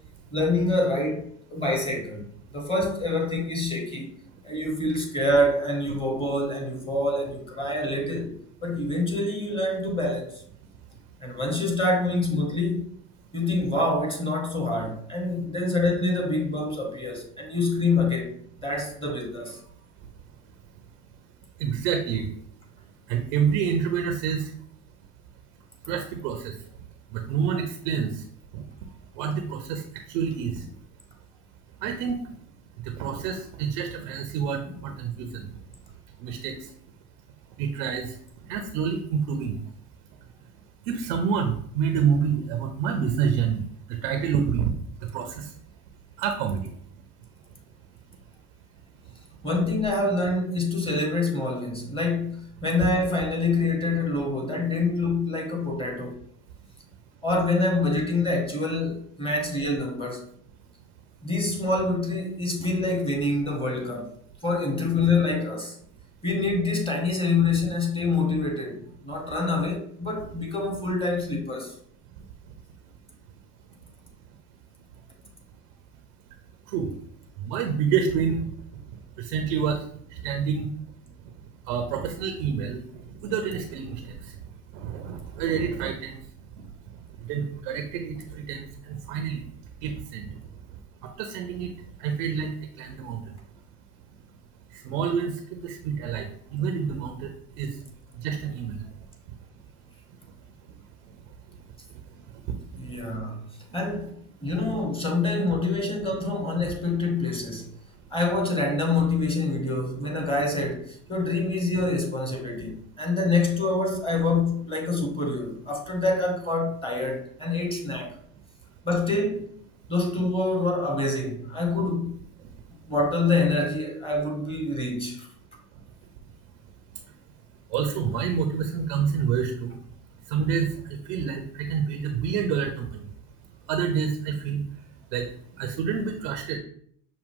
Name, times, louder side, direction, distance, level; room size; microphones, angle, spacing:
voice 1, 0.3-2.3 2.5-4.1 4.4-8.3 8.6-10.4 11.2-12.9 13.3-18.3 18.6-19.6 49.4-56.2 57.2-60.2 61.2-64.1 64.4-65.8 66.2-71.8 102.8-107.7 108.1-118.2 118.8-119.5 119.9-122.2 122.9-125.3, left 2 dB, 10° left, 1.2 m, -26 dB
voice 2, 21.6-22.3 23.1-24.5 25.9-26.5 27.1-28.1 28.5-28.6 29.2-29.8 30.1-30.5 31.8-32.2 33.0-35.4 36.2-36.5 37.6-38.1 38.5-39.6 40.9-43.6 43.9-44.7 45.1-45.5 46.2-46.7 52.8-52.9 76.7-76.9 77.4-78.5 79.2-79.8 80.2-80.7 81.7-82.8 83.2-84.1 84.7-86.2 87.3-89.4 89.8-90.3 91.2-91.7 92.0-92.5 92.8-93.2 94.8-96.3 96.5-97.3 97.6-97.7 98.2-98.7 103.7-103.8 127.7-129.8 130.3-133.0 133.7-134.6 135.1-135.3 135.6-136.6, right 7 dB, 80° right, 0.8 m, -27 dB
6.0 x 2.3 x 3.7 m
supercardioid pair, 85°, 47 cm